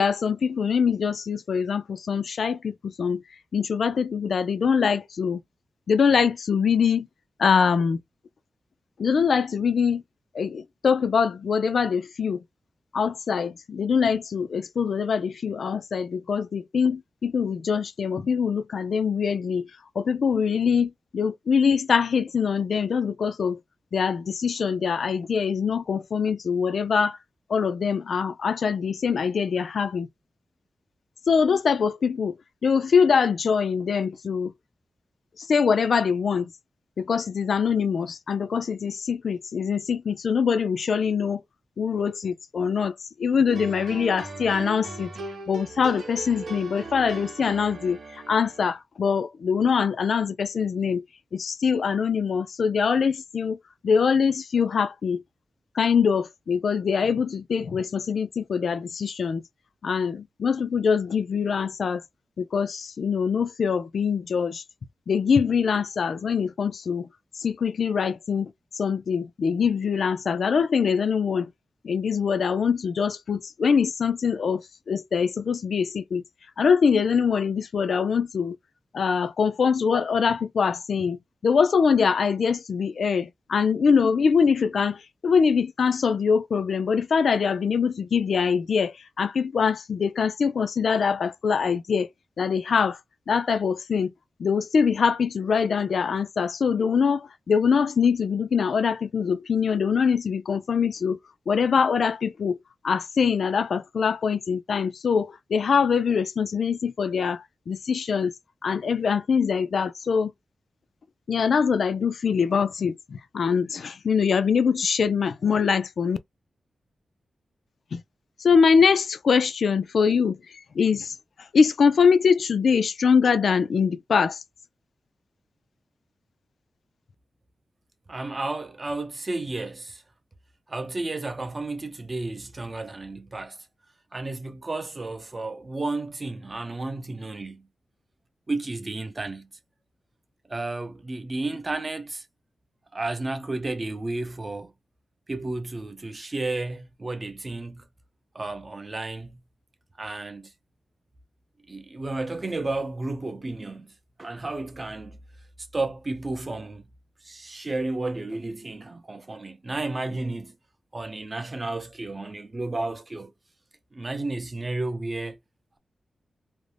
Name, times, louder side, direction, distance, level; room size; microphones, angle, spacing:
voice 1, 0.0-3.2 3.5-5.4 5.9-7.1 7.4-8.0 9.0-10.0 10.3-12.4 12.9-19.7 20.0-23.6 23.9-27.2 27.5-30.1 31.3-32.4 32.6-34.5 35.4-36.5 37.0-41.4 41.8-45.1 45.5-51.0 51.3-53.6 53.8-55.2 55.8-59.4 59.8-62.0 62.4-64.6 65.1-67.1 67.4-71.5 71.8-74.6 74.9-76.2 76.6-78.6 78.9-81.2 81.4-92.1 92.4-93.0 93.3-94.1 94.4-101.2 101.5-102.6 102.8-108.3 108.6-110.3 111.3-116.2 117.9-118.0 118.4-120.4 120.8-121.1 121.5-124.4, left 6 dB, 70° left, 0.3 m, -23 dB
sound 1, 43.5-48.7, right 3 dB, 85° right, 0.8 m, -39 dB
voice 2, 128.1-130.0 130.7-133.6 134.1-137.7 138.5-139.5 140.5-142.3 142.9-144.7 145.3-147.9 148.3-149.4 150.0-150.5 151.7-153.9 154.2-155.2 155.7-156.9 157.2-160.6 160.9-163.3 163.9-165.4, right 2 dB, 30° right, 0.5 m, -32 dB
2.5 x 2.1 x 3.2 m
wide cardioid pair, 135°, 0 cm